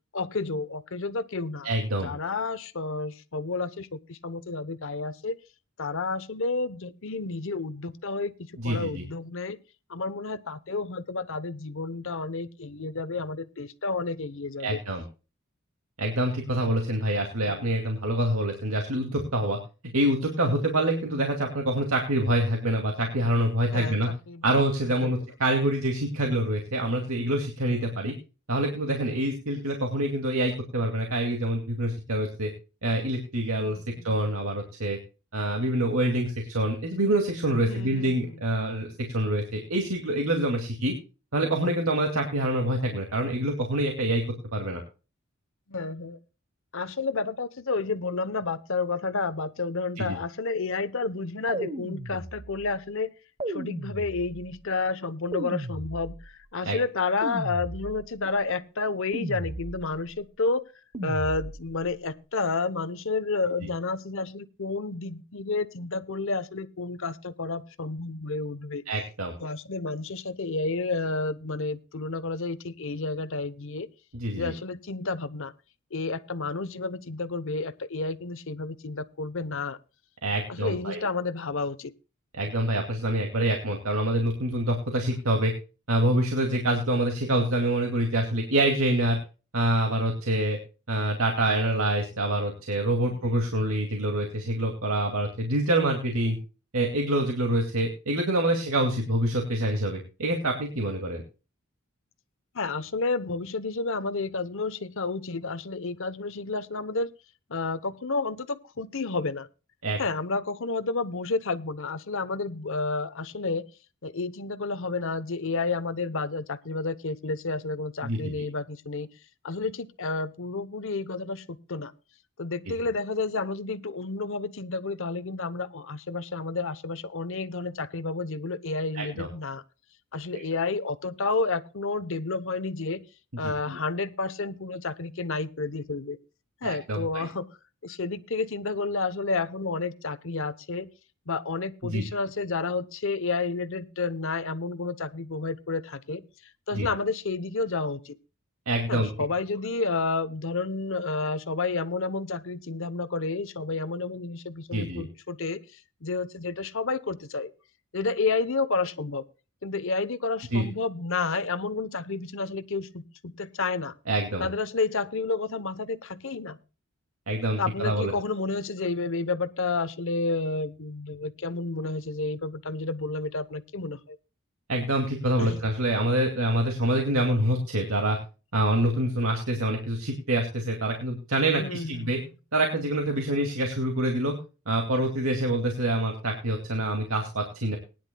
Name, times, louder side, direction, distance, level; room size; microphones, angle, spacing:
voice 1, 0.1-1.7 2.0-5.4 5.8-8.3 8.6-9.6 9.9-14.8 17.6-17.7 23.7-24.0 24.3-24.5 25.0-25.1 33.7-34.2 37.6-38.4 45.7-46.2 46.7-53.1 53.5-56.1 56.5-60.6 61.0-68.8 69.4-73.9 74.4-75.5 75.9-79.8 80.5-81.9 93.1-93.2 98.6-98.7 102.5-107.1 107.5-109.5 110.0-113.7 114.0-119.1 119.4-121.4 121.7-121.9 122.4-129.6 130.1-133.0 133.4-136.2 136.6-137.5 137.8-140.9 141.3-146.2 146.7-148.2 148.9-155.6 156.0-157.5 157.9-159.2 159.6-163.9 164.4-166.6 167.6-174.2 175.4-175.6 181.6-182.1, left 3 dB, 65° left, 0.9 m, -30 dB
voice 2, 1.6-2.1 8.6-9.0 14.6-15.0 16.0-19.6 19.9-24.1 24.4-28.1 28.5-32.5 32.8-33.8 34.0-35.0 35.3-40.9 41.3-44.2 44.5-44.8 50.0-50.2 56.7-56.8 63.6-63.7 68.9-69.3 74.1-74.5 80.2-81.0 82.3-85.5 85.9-89.2 89.5-90.6 90.9-96.4 96.7-101.2 109.8-110.0 118.0-118.3 122.7-122.8 128.9-129.3 133.4-133.8 136.6-137.3 141.8-142.0 146.7-146.9 148.7-149.1 154.7-155.1 160.5-160.7 164.1-164.5 167.3-168.1 174.7-178.2 178.5-182.2 182.5-184.3 184.7-187.8, right 1 dB, 75° right, 2.4 m, -26 dB
sound 1, 51.5-52.7 53.4-54.6 55.3-56.4 57.2-58.2 59.1-60.1 60.9-61.8, right 1 dB, 30° right, 1.0 m, -35 dB
20.0 x 10.5 x 2.3 m
head